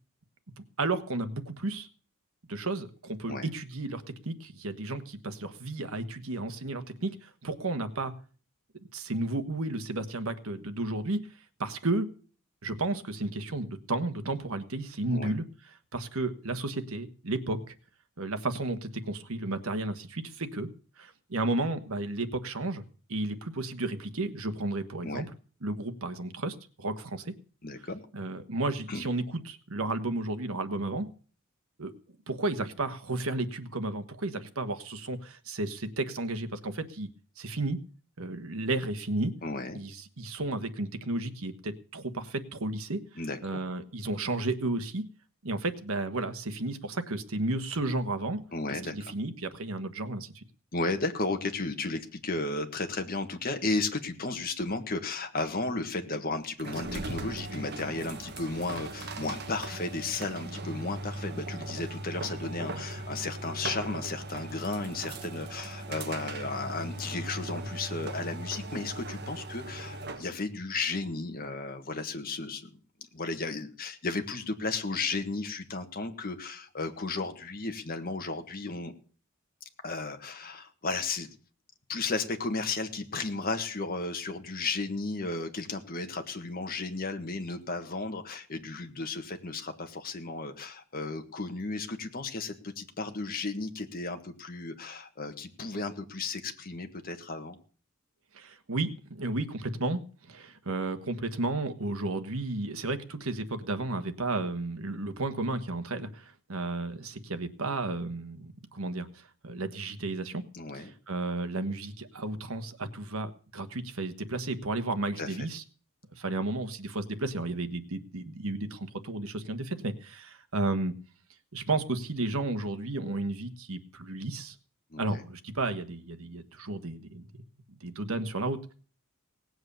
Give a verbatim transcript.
Alors qu'on a beaucoup plus de choses, qu'on peut Ouais. étudier leurs techniques, qu'il y a des gens qui passent leur vie à étudier, à enseigner leurs techniques. Pourquoi on n'a pas ces nouveaux où est le Sébastien Bach de de d'aujourd'hui? Parce que je pense que c'est une question de temps, de temporalité, c'est une Ouais. bulle. Parce que la société, l'époque, heu, la façon dont était construit le matériel, ainsi de suite, fait que et à un moment, bah, l'époque change et il est plus possible de répliquer. Je prendrai pour Ouais. exemple le groupe, par exemple, Trust, rock français. D'accord. Heu, moi, j'ai si on écoute leur album aujourd'hui, leur album avant, heu, pourquoi ils arrivent pas à refaire les tubes comme avant? Pourquoi ils arrivent pas à avoir ce son, ces ces textes engagés? Parce qu'en fait, ils c'est fini, heu, l'ère est finie. Ouais. Ils s ils sont avec une technologie qui est peut-être trop parfaite, trop lissée. D'accord. Heu, ils ont changé eux aussi et en fait, bah, voilà, c'est fini. C'est pour ça que c'était mieux ce genre avant, Ouais, parce qu'il est d'accord. fini, puis après il y a un autre genre et ainsi de suite. Ouais, d'accord, OK, tu tu l'expliques, heu, très, très bien en tout cas et est-ce que tu penses justement qu'avant, le fait d'avoir un petit peu moins de technologie, du matériel un petit peu moins, heu, moins parfait, des salles un petit peu moins parfaites, bah, tu le disais tout à l'heure, ça donnait un un certain charme, un certain grain, une certaine, heu heu, voilà, un un petit quelque chose en plus, heu, à la musique. Mais est-ce que tu penses qu'il y avait du génie, heu, voilà, ce ce ce voilà, il y a il y avait plus de place au génie fut un temps que, heu, qu'aujourd'hui et finalement aujourd'hui on Heu, voilà, c'est plus l'aspect commercial qui primera sur, heu, sur du génie, heu, quelqu'un peut être absolument génial, mais ne pas vendre et du de ce fait ne sera pas forcément, heu heu, connu. Est-ce que tu penses qu'il y a cette petite part de génie qui était un peu plus, heu, qui pouvait un peu plus s'exprimer peut-être avant? Oui, et oui, complètement. Heu, complètement. Aujourd'hui, c'est vrai que toutes les époques d'avant n'avaient pas, hem, le le point commun qu'il y a entre elles, heu, c'est qu'il y avait pas, hem, comment dire? Heu, la digitalisation, Ouais, heu, la musique à outrance, à tout va, gratuite, il fallait se déplacer. Pour aller voir tout Miles à fait. Davis, il fallait un moment aussi des fois se déplacer. Alors il y avait des des des il y a eu des trente-trois tours ou des choses qui ont été faites, mais Hem, je pense qu'aussi les gens aujourd'hui ont une vie qui est plus lisse. Ouais, Alors, je dis pas, il y a des il y a des il y a toujours des des des des dos d'âne sur la route.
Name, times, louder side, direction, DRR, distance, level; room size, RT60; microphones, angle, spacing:
voice 1, 0.8-1.9 2.5-8.1 8.9-11.2 11.6-12.1 12.6-15.4 15.9-17.7 18.2-20.7 21.0-22.8 23.1-25.2 25.6-27.3 28.1-31.1 31.8-31.9 32.3-37.1 37.4-37.8 38.2-39.3 39.7-43.0 43.4-45.0 45.4-48.4 48.9-50.4 98.3-109.1 109.4-110.4 110.7-115.6 116.2-120.9 121.5-124.5 125.0-127.2 127.8-128.7, right 2 dB, 75° right, 9 dB, 1.4 m, -33 dB
voice 2, 27.6-28.0 28.9-29.0 39.4-39.8 43.1-43.4 48.5-49.0 50.7-72.7 73.1-78.9 79.8-81.3 81.9-97.6 110.5-110.9 115.2-115.5 124.9-125.2, left 3 dB, 45° left, 6 dB, 1.6 m, -34 dB
sound 1, 56.6-70.3, right 2 dB, 50° right, 1.4 m, -39 dB
18.0 x 7.9 x 6.9 m, 0.41 s
head